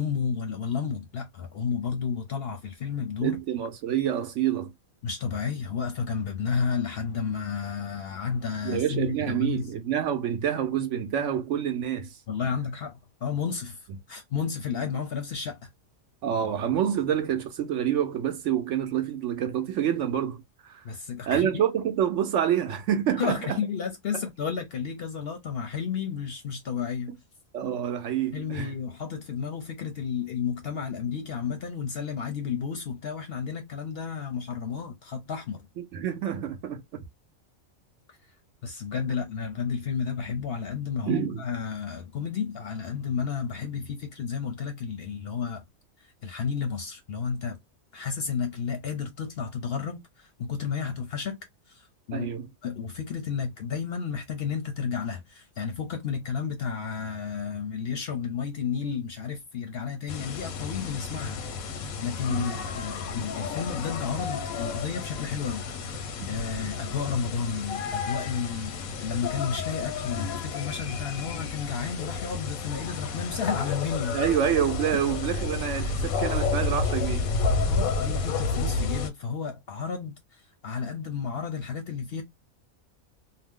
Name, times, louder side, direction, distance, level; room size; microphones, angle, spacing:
voice 1, 0.0-3.4 5.0-9.7 12.3-15.7 20.8-21.5 23.2-27.2 28.3-35.6 38.6-45.6 46.2-47.6 47.9-51.4 51.7-52.3 52.6-74.2 77.7-82.2, left 6 dB, 60° left, 0.7 m, -32 dB
voice 2, 3.2-4.7 8.6-12.2 16.2-20.8 21.3-23.6 27.5-28.7 35.8-37.0 41.1-41.4 52.1-52.5 62.3-62.6 74.1-77.3, right 9 dB, 65° right, 0.9 m, -27 dB
sound 1, 60.1-79.1, left 4 dB, 90° left, 1.1 m, -31 dB
2.7 x 2.0 x 3.5 m
omnidirectional pair, 1.4 m